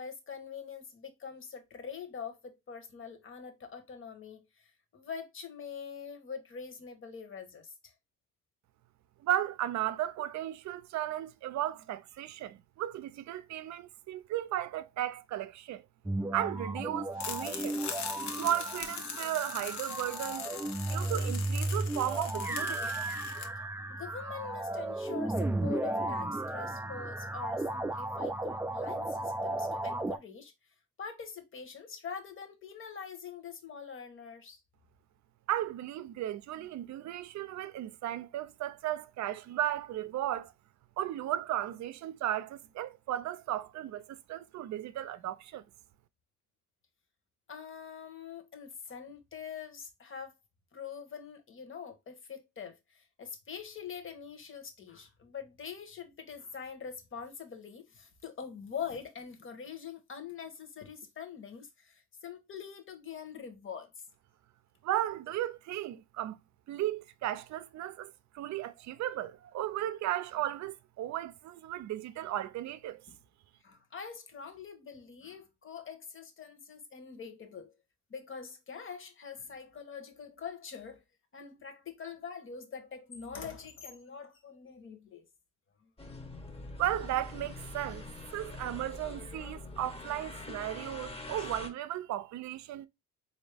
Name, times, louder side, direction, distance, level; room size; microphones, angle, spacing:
voice 1, 0.0-7.9 23.9-30.5 31.0-34.6 47.5-50.3 50.7-63.9 73.1-73.2 73.6-77.7 78.1-81.0 81.3-85.2 91.4-91.5, left 6 dB, 45° left, 1.1 m, -44 dB
voice 2, 9.2-15.8 16.3-17.8 18.4-20.5 20.9-22.9 35.5-40.5 41.0-45.6 64.8-66.4 66.7-73.0 86.8-92.9, right 12 dB, 65° right, 0.5 m, -35 dB
sound 1, 16.0-30.2, right 2 dB, 10° right, 0.3 m, -34 dB
sound 2, 17.2-23.5, left 6 dB, 65° left, 0.8 m, -41 dB
sound 3, 86.0-91.7, left 2 dB, 20° left, 0.8 m, -44 dB
4.0 x 2.7 x 3.3 m
cardioid pair, 90°, 30 cm